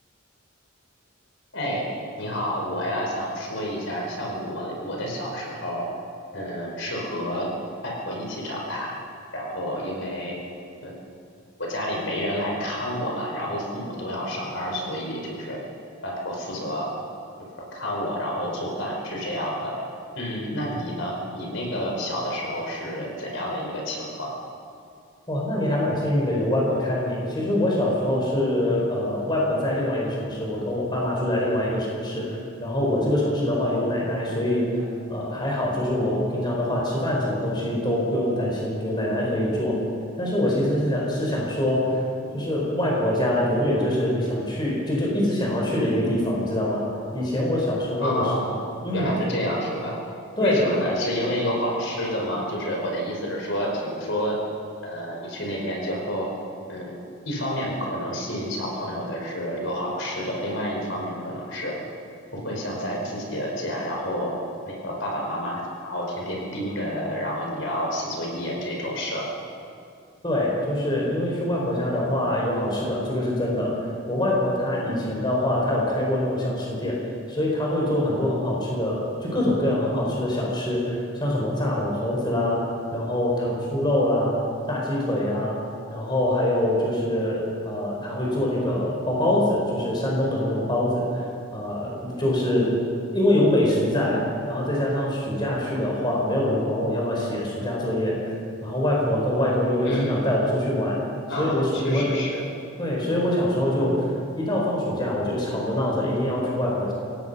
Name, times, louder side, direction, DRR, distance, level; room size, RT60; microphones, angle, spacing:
voice 1, 1.5-1.9 2.2-5.9 6.3-7.5 7.8-8.9 9.3-10.4 10.8-11.0 11.6-15.6 16.0-16.9 17.7-19.7 20.2-24.3 48.0-48.6 48.9-50.0 50.4-54.4 54.8-56.3 56.7-56.9 57.3-61.8 62.3-64.4 64.6-69.3 99.8-100.2 101.3-102.4, equal, 65° left, -2 dB, 5.2 m, -29 dB
voice 2, 25.3-39.8 40.2-42.0 42.3-46.8 47.1-48.3 48.8-49.1 50.4-50.7 70.2-77.0 77.3-82.7 82.9-84.4 84.7-85.5 85.9-91.0 91.5-92.7 93.1-98.2 98.6-101.0 101.4-102.0 102.8-104.0 104.4-106.9, left 1 dB, 20° left, -3 dB, 4.9 m, -24 dB
27.0 x 18.0 x 5.7 m, 2.4 s
head